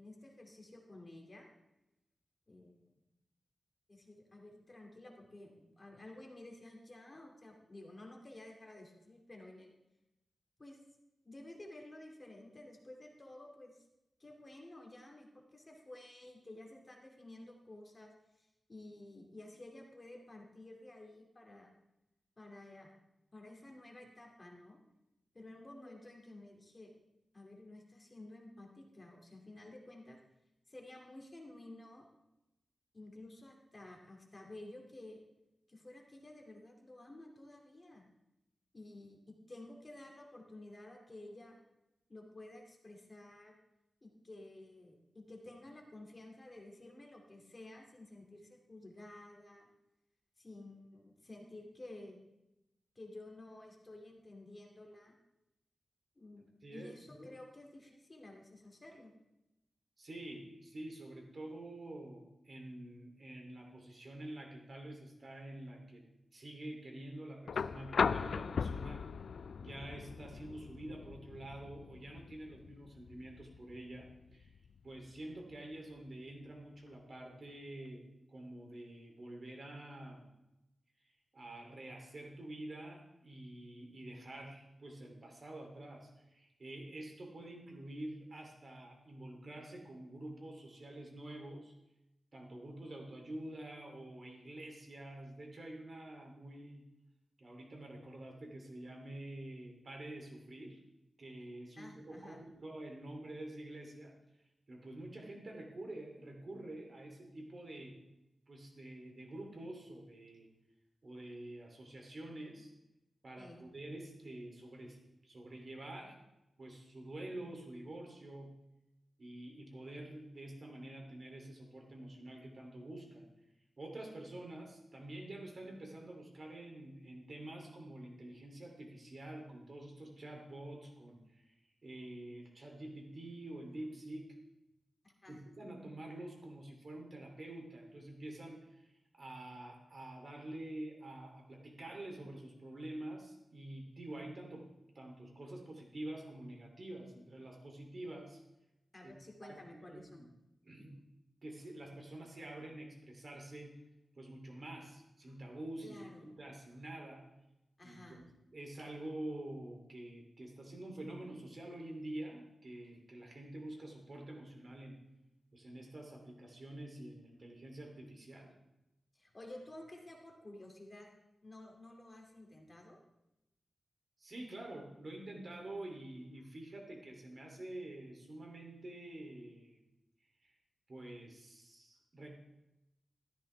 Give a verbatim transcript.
En este ejercicio con ella, eh, decir, a ver, tranquila, porque algo en mí decía, ya, o sea, digo, no, no que ya dejara de sufrir, pero en el, pues, debe de verlo diferente, después de todo, pues, qué bueno, ya, mejor que se fue y que ya se están definiendo cosas, y, y así ella puede partir de ahí para, para, para esa nueva etapa, ¿no? Pero en un momento en que me dije, a ver, no está siendo empática, o sea, a final de cuentas, sería muy genuino, incluso hasta, hasta bello que, que fuera que ella de verdad lo ama todavía. Y, y tengo que dar la oportunidad a que ella lo pueda expresar y que, y que tenga la confianza de decirme lo que sea sin sentirse juzgada, sin sentir que, que yo no estoy entendiéndola. Y eso creo que es difícil a veces hacerlo. Sí, sí, sobre todo en, en la posición en la que tal vez está, en la que sigue queriendo la persona, la persona ya está haciendo su vida por otro lado o ya no tiene los mismos sentimientos por ella, pues siento que ahí es donde entra mucho la parte como de volver a, a rehacer tu vida y, y dejar pues el pasado atrás. Eh, esto puede incluir hasta involucrarse con grupos sociales nuevos, tanto grupos de autoayuda o iglesias. De hecho hay una muy, que ahorita me recordaste, que se llame Pare de Sufrir, que es un poco cómico el nombre de esa iglesia, pero pues mucha gente recurre, recurre a ese tipo de, pues de, de grupos o de, o de asociaciones para poder este, sobre, sobrellevar pues su duelo, su divorcio y, y poder de esta manera tener ese soporte emocional que tanto buscan. Otras personas también ya lo están empezando a buscar en, en temas como la inteligencia artificial, con todos estos chatbots, con eh, ChatGPT o el DeepSeek. Empiezan a tomarlos como si fuera un terapeuta, entonces empiezan a, a darle, a, a platicarle sobre sus problemas y digo, hay tanto tantas cosas positivas como negativas. Entre las positivas, a ver si cuéntame cuáles son. Que se, las personas se abren a expresarse pues mucho más, sin tabús, claro. sin dudas, sin nada. Ajá. Es algo que, que está siendo un fenómeno social hoy en día, que, que la gente busca soporte emocional en, pues, en estas aplicaciones y en la inteligencia artificial. Oye, tú aunque sea por curiosidad, ¿no, no lo has intentado? Sí, claro, lo he intentado y, y fíjate que se me hace sumamente, pues, re,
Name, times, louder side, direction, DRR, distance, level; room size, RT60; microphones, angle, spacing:
voice 1, 0.0-1.5 2.5-2.9 3.9-9.7 10.6-10.8 11.2-13.8 14.2-21.7 22.4-22.9 23.3-24.8 25.3-26.9 27.3-30.2 30.7-32.0 32.9-35.2 35.7-38.1 38.7-41.6 42.1-43.5 44.0-49.7 50.4-52.2 53.0-55.1 56.2-56.5 56.7-59.1 101.8-102.4 113.4-113.6 135.0-135.4 148.9-150.2 155.8-156.3 157.8-158.2 169.1-171.1 171.4-173.0, left 1 dB, 30° left, 0 dB, 2.4 m, -53 dB
voice 2, 56.6-56.9 60.0-66.0 66.3-69.1 69.6-74.5 74.8-80.3 81.3-91.7 92.3-96.8 97.4-100.8 101.2-104.1 104.7-108.0 108.5-110.5 111.0-112.7 113.2-116.2 116.6-118.5 119.2-123.3 123.8-134.4 135.3-144.7 144.9-148.4 149.0-149.1 149.4-149.6 149.9-150.3 150.6-151.0 151.4-153.8 154.2-157.2 157.8-165.0 165.5-168.5 174.2-179.8 180.4-180.5 180.9-182.3, right 1 dB, 50° right, 1 dB, 2.9 m, -48 dB
sound 1, 67.5-75.5 76.9-77.0, left 6 dB, 80° left, 0.3 m, -39 dB
14.5 x 13.5 x 3.4 m, 0.92 s
wide cardioid pair, 95°, 0 cm